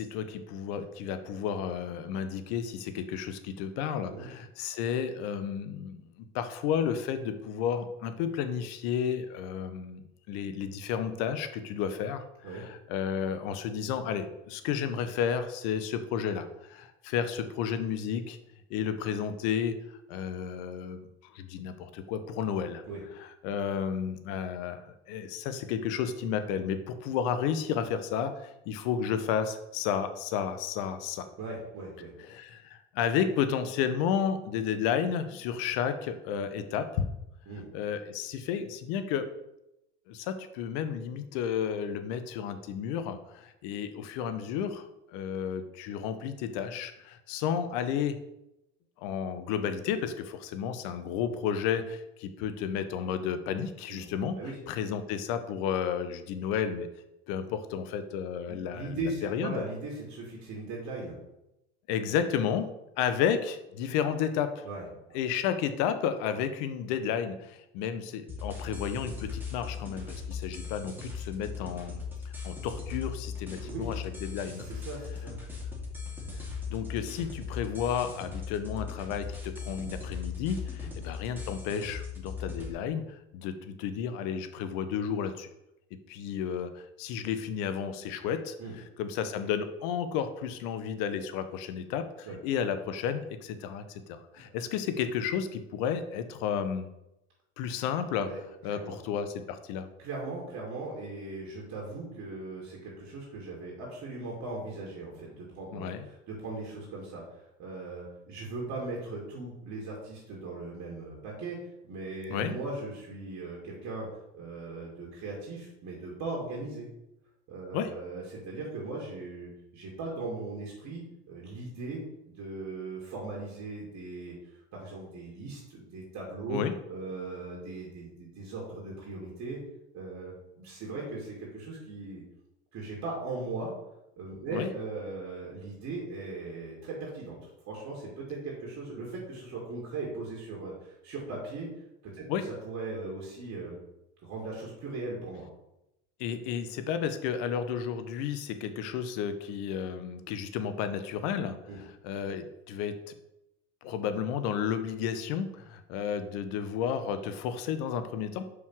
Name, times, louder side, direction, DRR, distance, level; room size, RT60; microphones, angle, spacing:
voice 1, 0.0-18.4 18.7-19.8 20.1-21.0 21.3-22.8 23.2-31.3 32.2-37.1 37.7-39.3 40.1-48.2 49.0-54.4 54.7-56.9 57.3-59.6 61.9-62.7 63.0-64.7 65.1-74.6 76.3-76.4 76.7-85.5 86.1-88.6 89.0-96.9 97.6-98.3 98.6-99.9 105.7-106.1 112.3-112.5 117.7-117.9 126.5-126.7 134.5-134.7 142.3-142.4 146.2-153.0 153.8-158.4, left 8 dB, 65° left, 10 dB, 1.0 m, -32 dB
voice 2, 31.4-32.1 37.5-37.7 53.9-54.1 54.4-54.6 58.5-61.2 64.6-65.2 73.6-74.0 74.5-75.4 80.8-80.9 88.6-88.7 92.3-92.4 98.2-98.4 98.7-99.0 100.0-111.6 111.8-114.1 114.3-116.9 117.5-122.0 122.4-124.4 124.7-126.6 126.9-129.6 129.9-132.2 132.7-133.7 134.2-137.4 137.6-141.7 142.0-143.8 144.2-145.5 151.7-151.8, right 3 dB, 50° right, -3 dB, 2.4 m, -39 dB
sound 1, 68.3-82.7, left 6 dB, 5° right, 2.5 m, -38 dB
5.4 x 4.8 x 6.2 m, 0.89 s
hypercardioid pair, 85°, 35 cm